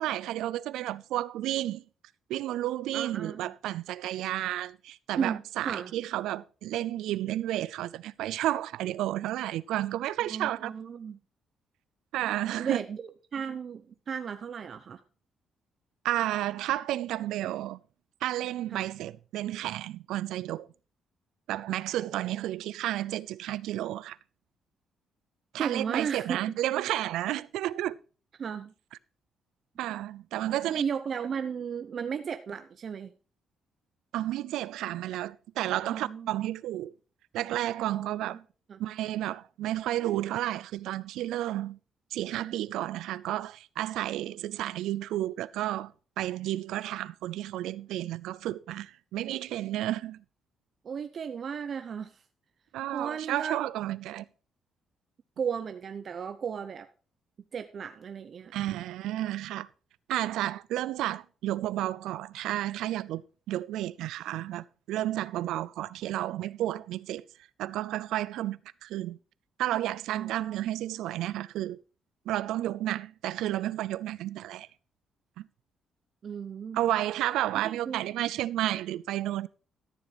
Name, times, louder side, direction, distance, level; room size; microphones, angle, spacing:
voice 1, 0.0-1.8 2.3-10.7 12.1-12.8 16.0-17.8 18.2-20.7 21.5-24.2 25.5-28.0 29.8-30.8 34.1-36.9 37.3-38.4 38.8-41.8 42.1-45.9 46.2-50.2 52.7-54.3 58.5-59.7 60.1-67.3 67.6-69.2 69.6-71.8 72.3-74.7 75.4-75.5 76.7-79.5, right 14 dB, 90° right, 0.4 m, -32 dB
voice 2, 2.9-3.4 5.2-5.9 10.3-11.2 12.6-15.0 18.7-18.9 25.6-26.4 26.9-27.1 28.4-28.7 30.7-33.1 35.8-36.3 37.9-38.4 38.7-38.8 50.8-52.2 52.9-53.6 55.4-56.9 57.5-58.5 70.1-70.3 76.2-76.8 77.6-78.0, right 7 dB, 55° right, 0.7 m, -35 dB
13.0 x 7.0 x 4.1 m
cardioid pair, 90°, 0 cm